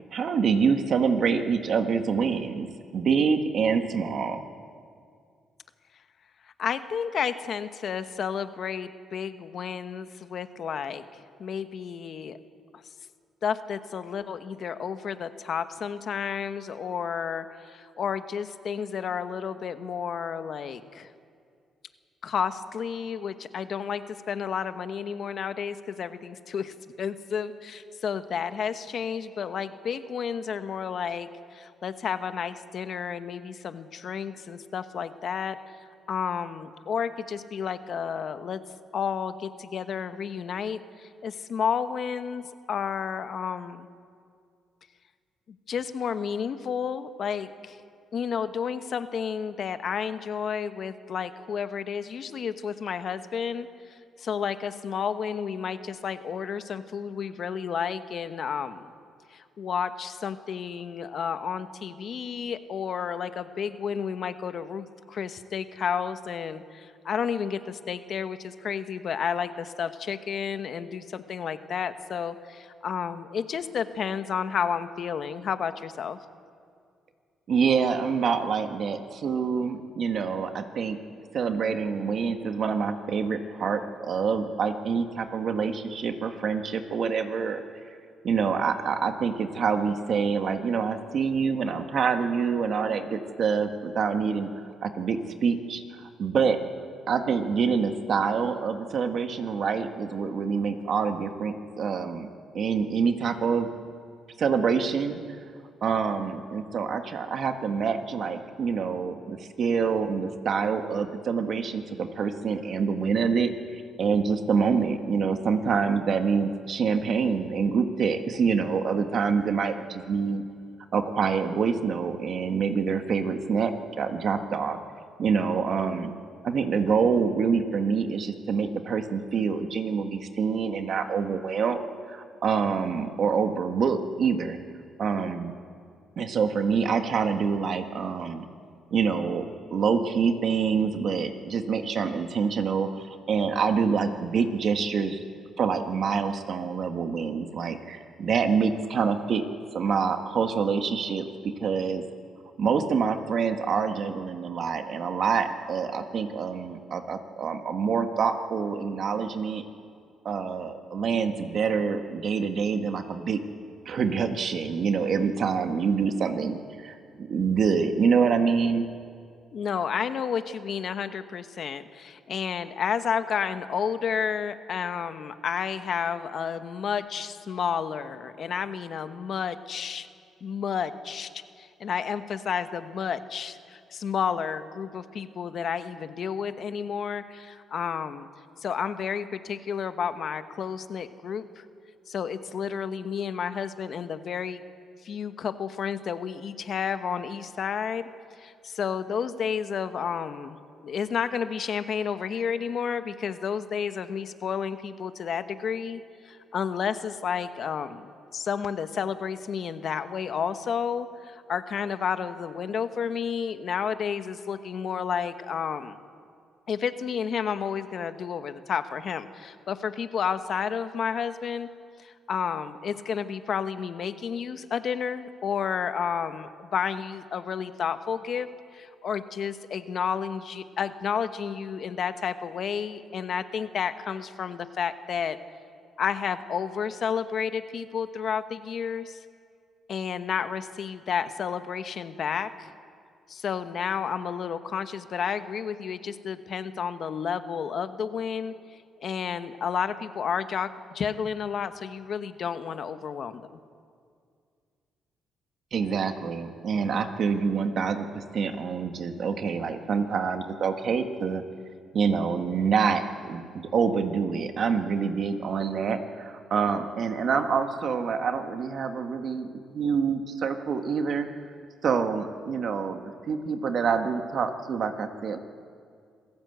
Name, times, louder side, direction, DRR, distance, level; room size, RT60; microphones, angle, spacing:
voice 1, 0.1-2.7 2.9-4.4 77.5-81.0 81.3-87.6 88.2-94.5 94.8-96.6 97.1-102.3 102.5-103.7 104.4-105.2 105.8-113.5 114.0-120.4 120.9-124.8 125.2-126.1 126.4-131.8 132.1-134.6 135.0-135.5 136.2-138.5 138.9-139.5 139.7-145.2 145.6-149.4 149.7-152.0 152.6-159.6 160.3-163.4 163.9-168.9 255.7-261.4 261.9-271.3 271.8-275.4, right 6 dB, 60° right, 6 dB, 1.7 m, -26 dB
voice 2, 6.6-12.4 12.7-12.8 13.4-21.1 22.2-35.6 36.1-38.6 38.9-42.4 42.7-43.9 45.5-47.8 48.1-58.9 59.3-76.2 169.5-180.1 180.4-181.3 181.6-188.3 188.6-191.6 192.1-194.6 195.0-198.1 198.4-200.6 200.8-216.0 216.7-221.7 222.0-228.5 228.7-235.4 236.0-239.2 239.9-242.7 243.3-253.6, left 7 dB, 60° left, 10 dB, 1.1 m, -31 dB
27.0 x 15.5 x 8.1 m, 2.2 s
cardioid pair, 90°, 0 cm